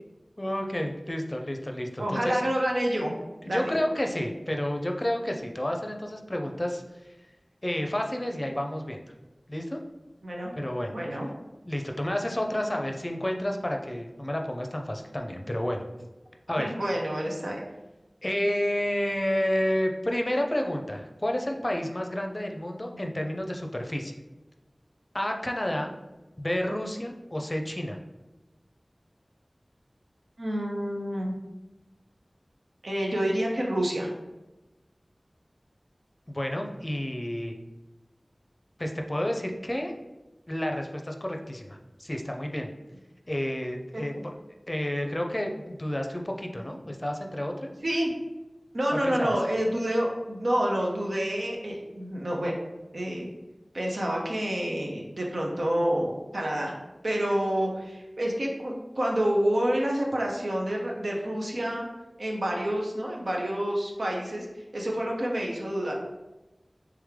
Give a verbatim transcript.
Ok, listo, listo, listo. Ojalá Entonces, no gane yo. yo Dale. creo que sí, pero yo creo que sí. Te voy a hacer entonces preguntas eh, fáciles y ahí vamos viendo. ¿Listo? Bueno, Pero bueno, bueno. listo. Tú me haces otras a ver si encuentras para que no me la pongas tan fácil también. Pero bueno, a ver. Bueno, bueno, está bien. Eh, primera pregunta. ¿Cuál es el país más grande del mundo en términos de superficie? A, Canadá, B, Rusia o C, China. Mm, eh, yo diría que Rusia. Bueno, y pues te puedo decir que la respuesta es correctísima. Sí, está muy bien. Eh, eh, po- eh, creo que dudaste un poquito, ¿no? ¿Estabas entre otras? Sí. No, ¿Cuál no, no, no. pensabas? eh, dudé, no, no, dudé. eh, no, bueno, eh, pensaba que de pronto Canadá. Pero es que cu- cuando hubo la separación de, de Rusia en varios, ¿no? En varios países, eso fue lo que me hizo dudar.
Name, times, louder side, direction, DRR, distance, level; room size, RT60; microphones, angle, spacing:
voice 1, 0.4-2.4 3.5-6.8 7.6-9.1 9.5-9.8 10.6-10.9 11.6-15.9 16.5-16.7 18.2-24.2 25.1-25.9 26.4-28.0 36.3-37.5 38.8-39.9 40.5-42.7 43.3-44.3 44.7-47.7 49.0-49.3, left 1 dB, 30° left, 3 dB, 0.5 m, -30 dB
voice 2, 2.0-3.1 3.4-3.7 10.2-10.5 10.9-11.3 16.6-17.6 22.9-23.0 30.4-31.3 32.8-34.1 43.9-44.0 47.8-48.1 48.7-52.6 52.9-53.3 53.7-56.8 57.0-61.9 62.2-64.5 64.7-65.9, equal, 90° right, -1 dB, 0.7 m, -28 dB
3.4 x 3.3 x 3.5 m, 1.1 s
wide cardioid pair, 50°, 0 cm